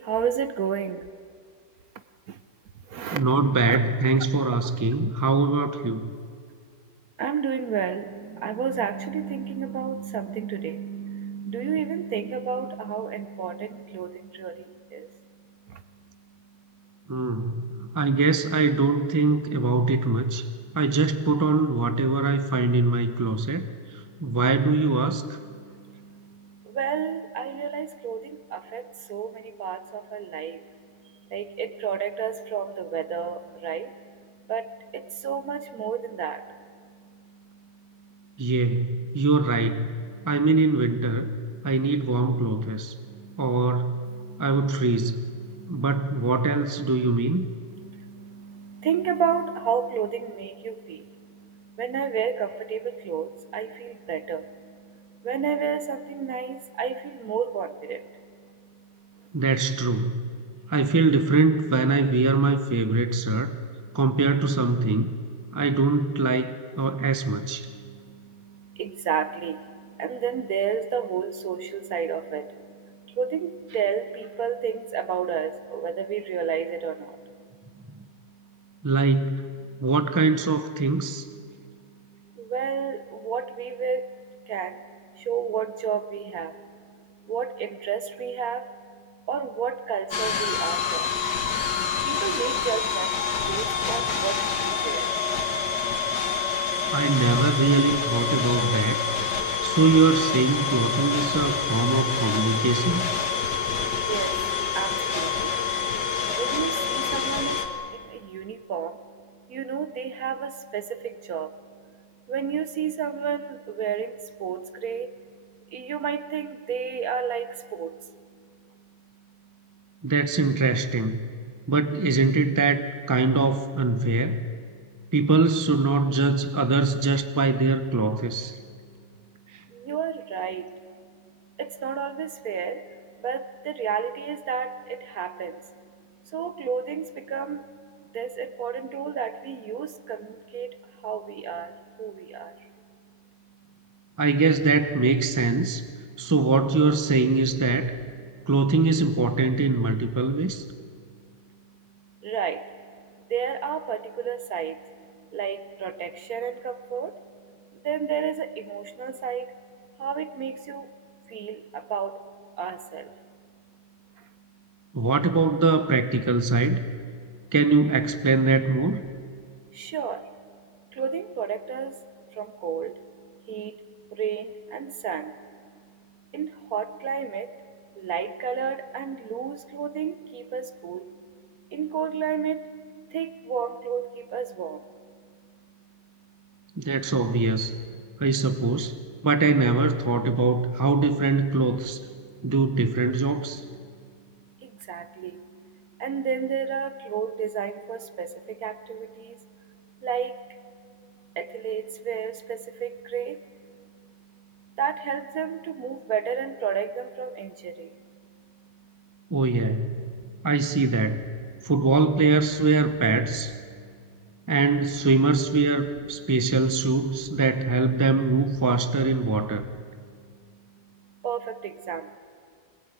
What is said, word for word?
How is it going? Not bad, thanks for asking. How about you? I'm doing well. I was actually thinking about something today. Do you even think about how important clothing really is? Hmm. I guess I don't think about it much. I just put on whatever I find in my closet. Why do you ask? Well, I realize clothing affects so many parts of our life. Like it protects us from the weather, right? But it's so much more than that. Yeah, you're right. I mean, in winter, I need warm clothes, or I would freeze. But what else do you mean? Think about how clothing make you feel. When I wear comfortable clothes, I feel better. When I wear something nice, I feel more confident. That's true. I feel different when I wear my favorite shirt compared to something I don't like uh, as much. Exactly. And then there's the whole social side of it. Clothing tell people things about us, whether we realize it or not. Like, what kinds of things? Well, what we wear can show what job we have, what interest we have, or what culture we are from. People make judgments based on what we wear. I never really thought about that. So you're saying clothing is a form of communication? Yes, absolutely. When you see someone in a uniform, you know they have a specific job. When you see someone wearing sports gray, you might think they are like sports. That's interesting. But isn't it that kind of unfair? People should not judge others just by their clothes. You are right. It's not always fair, but the reality is that it happens. So, clothing's become this important tool that we use to communicate how we are, who we are. I guess that makes sense. So what you're saying is that clothing is important in multiple ways? Right. There are particular sides like protection and comfort. Then there is an emotional side, how it makes you feel about ourselves. What about the practical side? Can you explain that more? Sure, clothing protects us from cold, heat, rain, and sun. In hot climate, light colored and loose clothing keep us cool. In cold climate, thick warm clothes keep us warm. That's obvious, I suppose, but I never thought about how different clothes do different jobs. Exactly. And then there are clothes designed for specific activities, like athletes wear specific grade that helps them to move better and protect them from injury. Oh, yeah, I see that. Football players wear pads and swimmers wear special suits that help them move faster in water. Perfect example.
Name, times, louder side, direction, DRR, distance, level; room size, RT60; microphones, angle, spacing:
voice 1, 0.1-1.0 2.9-3.2 3.7-3.8 4.0-4.1 7.2-14.1 14.4-14.5 14.9-15.0 26.7-28.2 28.5-28.8 29.1-29.8 30.1-30.6 31.3-33.9 34.5-34.6 34.9-36.4 48.2-51.0 51.8-54.4 55.2-58.0 68.8-69.6 70.0-72.5 73.2-76.9 82.5-84.0 84.5-84.7 85.3-86.5 87.3-88.6 89.3-91.1 92.0-93.1 93.5-94.3 94.6-95.1 104.1-104.3 104.8-105.3 106.4-107.6 108.3-108.9 109.5-111.5 112.3-114.1 114.4-115.1 115.7-117.9 129.8-130.6 131.6-132.8 133.2-135.5 136.3-137.0 137.3-137.6 138.1-140.2 140.5-140.7 141.0-141.7 142.0-142.5 152.2-152.6 153.3-154.0 154.2-154.7 155.3-157.1 157.8-159.4 160.0-160.8 161.3-162.1 162.6-163.0 169.8-170.2 171.0-171.9 172.4-172.9 173.5-173.7 174.2-174.5 174.7-175.3 176.3-177.5 178.0-181.0 181.7-182.6 183.1-184.0 184.3-184.8 194.9-195.3 196.0-198.3 198.6-199.1 200.0-200.3 201.4-203.3 204.8-207.9 221.2-221.5 221.9-222.2, right 7 dB, 60° right, 12 dB, 1.2 m, -30 dB
voice 2, 3.1-6.1 17.1-20.5 20.7-23.7 24.2-25.2 38.4-39.9 40.2-41.4 41.6-42.9 43.4-44.0 44.4-45.3 45.7-47.5 59.3-60.3 60.7-63.6 63.9-65.1 65.5-67.7 78.8-79.5 79.8-81.2 96.9-99.0 99.6-103.1 120.0-121.3 121.7-122.8 123.1-124.5 125.1-128.5 144.2-145.8 146.2-147.9 148.5-150.6 164.9-166.8 167.5-169.0 186.8-187.7 188.2-189.0 189.2-192.0 192.4-193.6 209.3-211.2 211.6-213.5 214.5-219.6, right 3 dB, 30° right, 10 dB, 0.3 m, -23 dB
sound 1, 90.1-107.7, left 6 dB, 65° left, 2.3 m, -27 dB
24.0 x 19.5 x 9.1 m, 2.1 s
omnidirectional pair, 2.0 m